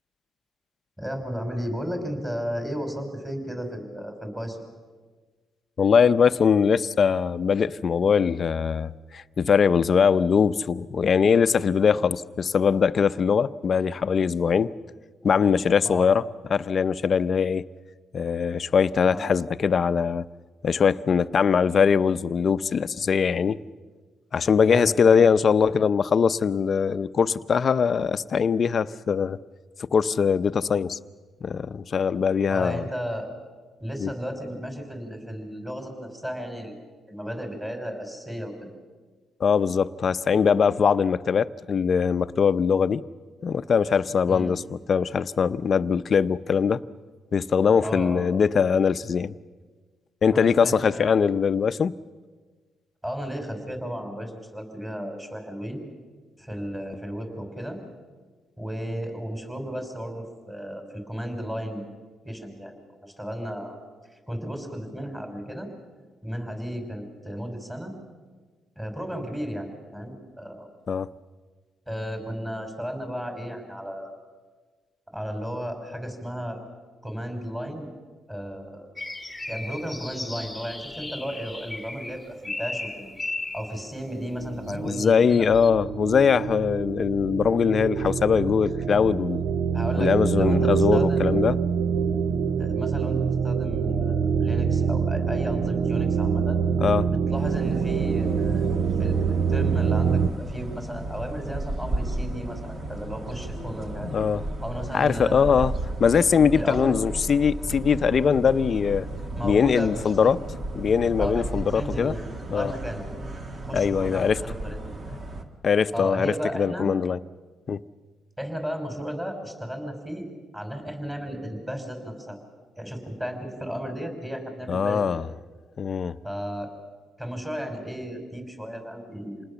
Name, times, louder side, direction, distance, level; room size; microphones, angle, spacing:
voice 1, 1.0-4.6 15.8-16.1 19.0-19.3 24.7-25.2 32.5-33.3 33.8-36.8 37.1-38.7 44.3-44.6 47.8-48.3 50.3-51.3 53.0-55.8 56.4-57.8 58.6-61.8 62.2-62.7 63.0-63.8 64.3-65.7 66.2-67.9 68.8-70.7 71.9-74.1 75.1-76.6 77.0-77.9 78.3-78.9 79.5-83.1 83.5-85.6 89.7-91.2 92.6-96.6 97.1-98.7 99.0-104.2 104.6-105.5 106.5-107.0 109.3-110.3 111.2-111.5 111.7-113.1 113.6-114.8 115.9-116.9 118.4-122.4 122.8-125.2 126.2-126.7 127.2-129.4, equal, 10° right, 5.6 m, -34 dB
voice 2, 5.8-14.7 15.2-16.2 16.5-17.6 18.1-20.2 20.6-23.6 24.3-29.4 29.8-31.0 31.4-32.8 34.0-34.1 39.4-43.0 43.4-46.8 47.3-49.3 50.2-51.9 70.9-71.1 84.7-89.4 90.0-91.6 96.8-97.1 104.0-104.4 104.9-105.7 106.0-109.1 109.4-110.4 110.8-112.1 112.5-112.7 113.7-114.4 115.6-117.2 117.7-117.8 124.7-125.2 125.8-126.2, left 6 dB, 45° left, 0.7 m, -22 dB
sound 1, 79.0-83.8 84.6-85.7, left 2 dB, 5° left, 1.7 m, -36 dB
sound 2, 84.4-100.3, right 6 dB, 65° right, 0.7 m, -25 dB
sound 3, 97.3-115.4, right 1 dB, 40° right, 2.0 m, -34 dB
27.5 x 20.0 x 7.1 m
cardioid pair, 90°, 0 cm